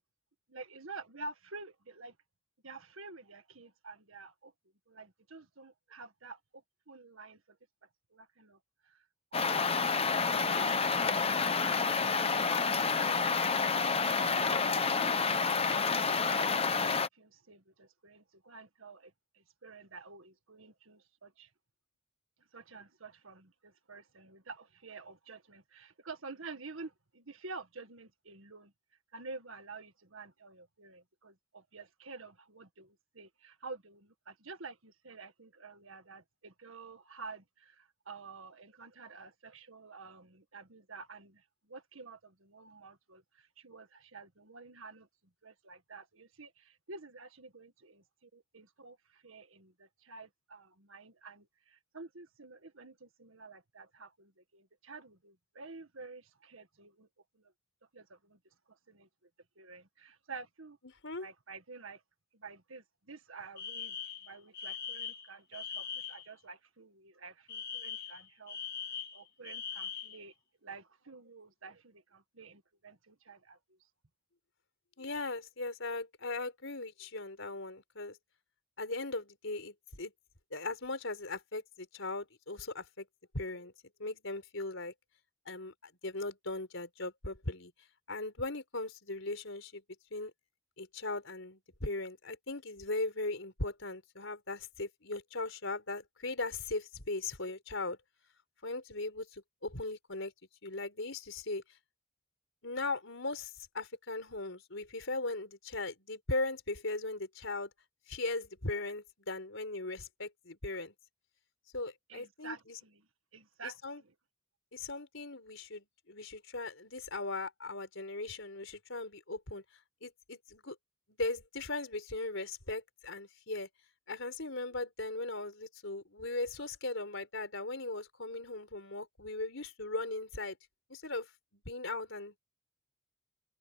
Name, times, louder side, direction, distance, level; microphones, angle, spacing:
voice 1, 0.5-2.2 2.6-4.5 4.9-7.6 7.8-9.1 9.3-12.4 12.7-15.1 15.7-21.5 22.4-28.7 29.1-45.1 45.4-57.1 57.3-57.5 57.9-58.4 58.7-59.1 59.6-60.8 61.2-62.0 62.3-64.0 64.3-68.6 69.1-70.3 70.6-73.8 112.1-113.0 113.3-114.1, right 3 dB, 75° right, 1.8 m, -50 dB
sound 1, 9.3-17.1, left 5 dB, 30° left, 1.0 m, -29 dB
Alarm, 63.6-66.3 67.5-70.2, left 7 dB, 50° left, 3.0 m, -41 dB
voice 2, 75.0-78.2 78.8-80.1 80.5-83.1 83.3-83.7 84.0-84.9 85.5-87.7 88.1-89.8 90.1-90.3 90.8-98.0 98.6-100.3 100.6-101.6 102.6-107.7 108.1-110.9 111.7-112.6 113.6-114.0 114.7-119.6 120.0-120.8 121.2-123.7 124.1-130.6 130.9-131.3 131.5-132.3, left 2 dB, 70° left, 4.4 m, -38 dB
head